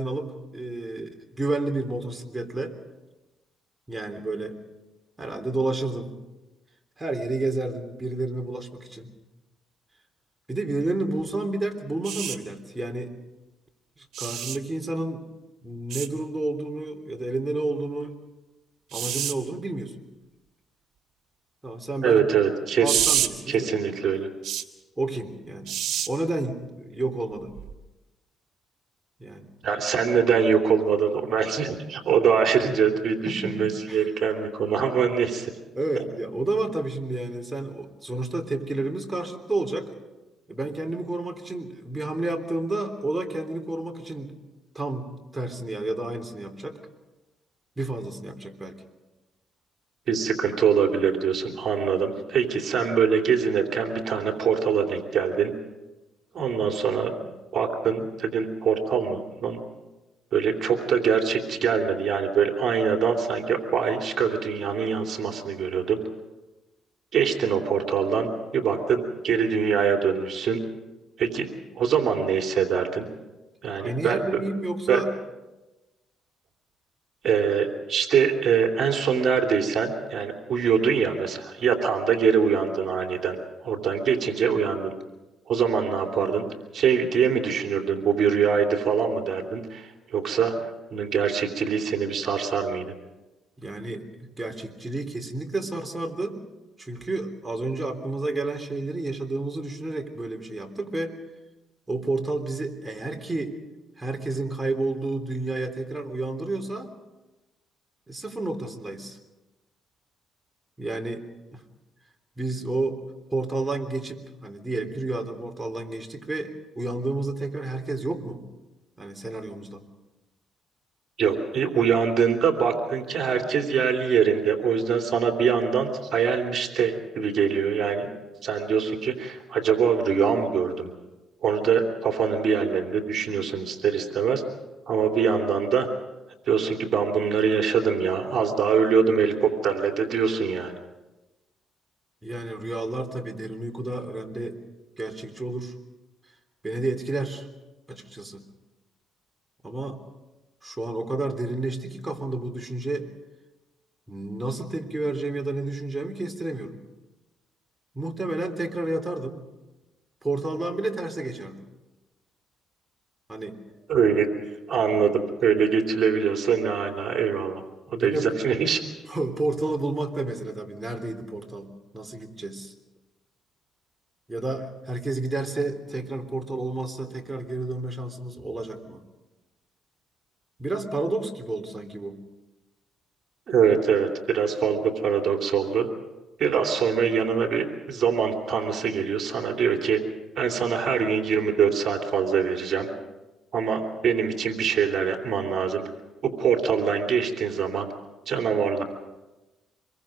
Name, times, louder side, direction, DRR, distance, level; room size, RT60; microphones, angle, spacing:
voice 1, 0.0-2.7 3.9-4.6 5.2-6.1 7.0-9.2 10.5-13.1 14.0-15.2 15.6-18.2 18.9-20.0 21.6-22.2 22.8-23.7 25.0-25.8 26.1-27.5 29.2-29.5 32.6-32.8 33.3-34.0 35.8-39.9 40.5-44.4 44.8-46.8 47.8-48.8 57.2-57.3 73.6-75.1 86.2-86.4 93.6-96.4 96.8-101.2 101.9-103.6 104.0-106.9 108.1-109.2 110.8-111.2 111.5-111.6 112.4-113.0 113.3-118.4 119.0-119.8 142.2-144.6 145.0-145.7 146.6-147.5 147.9-148.5 149.6-150.0 150.6-153.1 154.1-156.7 157.9-159.4 160.2-161.6 163.3-163.6 167.9-168.3 169.1-172.7 174.3-179.0 180.6-182.2, right 2 dB, 15° right, 4 dB, 3.5 m, -30 dB
sound 1, 12.0-12.4 14.1-14.6 15.9-16.1 18.9-19.3 22.8-23.3 24.4-24.6 25.7-26.1 27.6-27.7, right 10 dB, 80° right, 1.7 m, -26 dB
voice 2, 22.0-22.9 23.5-24.3 29.6-35.5 50.1-55.5 56.3-57.1 57.5-59.6 60.3-66.0 67.1-70.6 71.2-71.5 71.7-73.1 73.6-74.2 74.9-75.0 77.2-83.3 83.6-84.9 85.5-86.4 86.7-92.9 121.2-128.1 128.4-130.9 131.4-134.4 134.9-135.9 136.5-140.8 163.9-164.3 164.7-167.6 167.9-168.8 183.5-185.9 186.4-190.0 190.4-192.9 193.5-195.8 196.2-197.9 198.3-198.8, right 6 dB, 60° right, 2 dB, 3.1 m, -23 dB
26.0 x 22.5 x 5.2 m, 1.1 s
cardioid pair, 90°, 0 cm